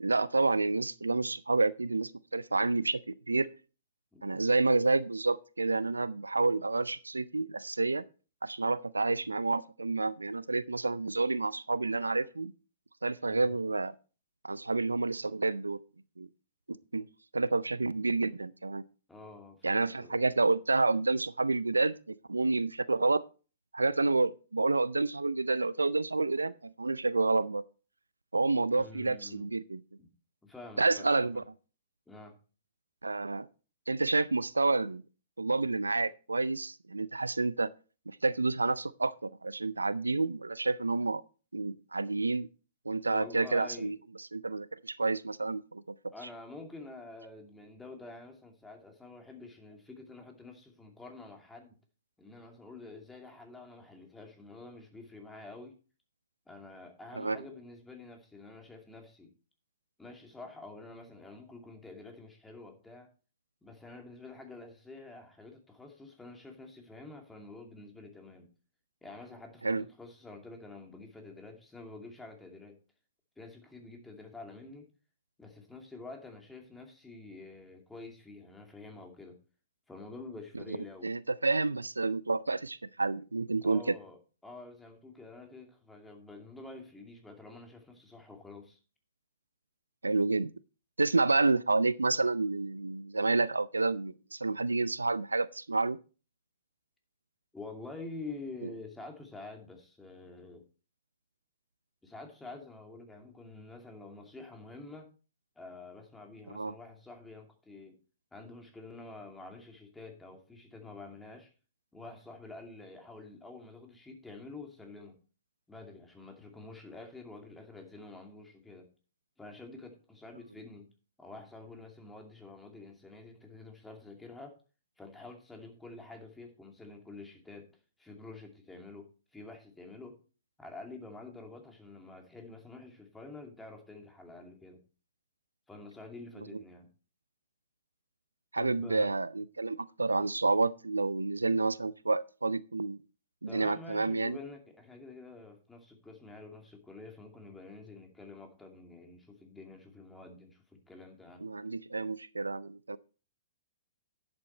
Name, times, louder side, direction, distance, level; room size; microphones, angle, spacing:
voice 1, 0.0-3.5 4.2-8.0 8.4-12.5 13.0-13.9 14.4-15.8 16.2-16.3 16.9-17.1 17.3-18.8 19.6-23.2 23.7-27.6 28.3-29.8 30.8-31.4 33.0-33.5 33.9-35.0 35.4-37.7 38.1-41.2 41.5-42.5 42.9-44.0 44.3-45.8 57.2-57.4 69.6-69.8 81.0-83.9 90.0-90.5 91.0-96.0 106.5-106.7 136.5-136.6 138.5-143.0 143.4-144.4 151.4-153.0, right 3 dB, 85° right, 0.4 m, -29 dB
voice 2, 19.1-20.1 28.7-29.5 30.0-30.1 30.4-31.4 32.1-32.4 43.1-43.9 46.1-51.8 52.2-55.8 56.5-59.3 60.0-63.1 63.6-68.5 69.0-72.8 73.4-74.9 75.4-79.4 79.9-81.1 83.6-88.8 97.5-100.6 102.0-105.1 105.6-108.0 108.3-111.5 111.9-115.2 115.7-118.9 119.4-120.9 121.2-124.6 125.0-127.7 128.0-129.1 129.3-130.2 130.6-134.8 135.7-136.9 138.6-139.1 143.5-151.4, left 3 dB, 5° left, 2.4 m, -48 dB
10.5 x 7.8 x 4.3 m
figure-of-eight pair, 115°, 0 cm